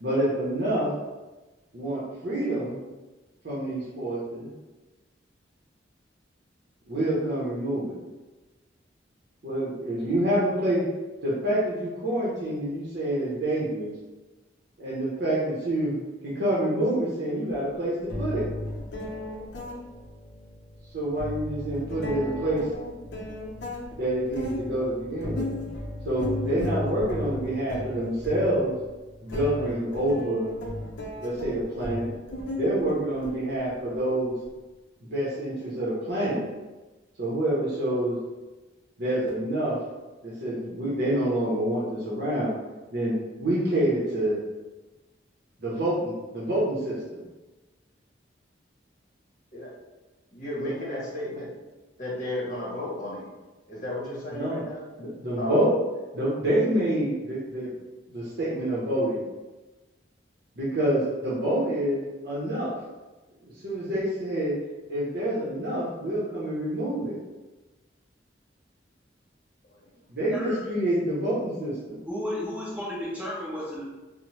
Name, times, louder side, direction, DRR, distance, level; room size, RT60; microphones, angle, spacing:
voice 1, 0.0-0.9 1.7-2.8 3.4-4.5 6.9-8.0 9.4-10.8 11.2-13.9 14.8-18.5 20.9-22.6 24.0-25.5 26.0-28.8 29.2-30.5 31.2-32.1 32.5-34.3 35.0-36.5 37.2-38.2 39.0-39.8 40.2-42.5 42.9-44.4 45.6-47.2 50.6-50.7 54.3-54.6 55.0-55.7 56.1-57.7 58.1-59.2 60.6-62.7 63.4-64.5 64.9-67.2 70.1-72.0, right 1 dB, 60° right, -8 dB, 0.7 m, -27 dB
sound 1, 17.5-17.6 18.1-34.0, left 1 dB, 65° left, 0.5 m, -35 dB
voice 2, 50.3-51.5 52.0-53.3 53.7-54.8 55.4-55.6 69.7-69.9, left 1 dB, 45° left, -5 dB, 0.8 m, -34 dB
voice 3, 70.3-70.8 72.1-73.8, left 1 dB, 10° right, -8 dB, 0.9 m, -33 dB
2.9 x 2.0 x 3.0 m, 1.2 s
head